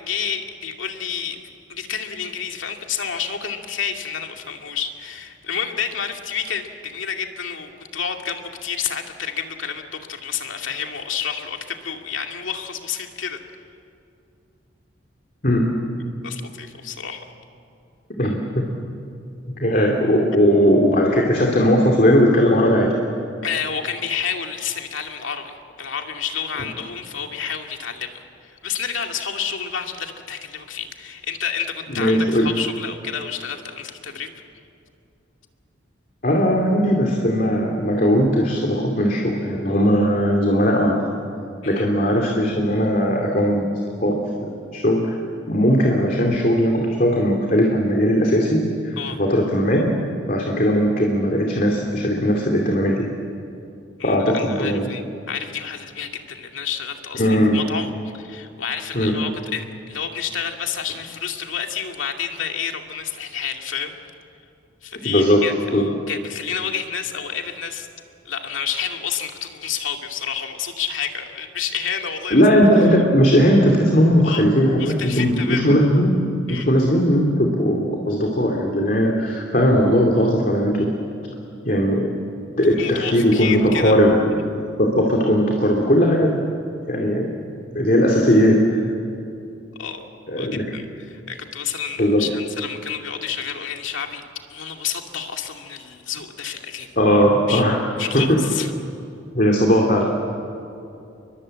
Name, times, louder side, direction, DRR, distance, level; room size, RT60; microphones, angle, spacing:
voice 1, 0.0-1.4 1.7-13.4 16.2-17.2 23.4-34.3 41.6-41.8 49.0-49.2 54.0-63.9 64.8-67.9 68.2-72.4 74.2-74.5 74.8-75.7 76.5-76.7 82.8-83.9 89.8-90.1 90.4-94.2 94.5-97.0 97.5-97.6 98.0-98.7, left 7 dB, 90° left, 3 dB, 2.4 m, -29 dB
voice 2, 18.2-18.6 19.6-22.9 31.9-32.5 36.2-41.0 41.6-44.2 44.4-45.2 45.5-53.1 54.0-54.9 57.2-57.6 58.9-59.1 65.0-65.4 65.7-65.9 72.3-76.1 76.5-80.8 81.6-82.1 82.6-84.2 84.8-86.3 86.9-87.3 87.7-88.8 90.3-90.7 92.0-92.3 97.0-97.8 98.1-98.4 99.3-100.0, equal, 45° left, 0 dB, 2.6 m, -18 dB
29.5 x 23.0 x 7.7 m, 2.6 s
head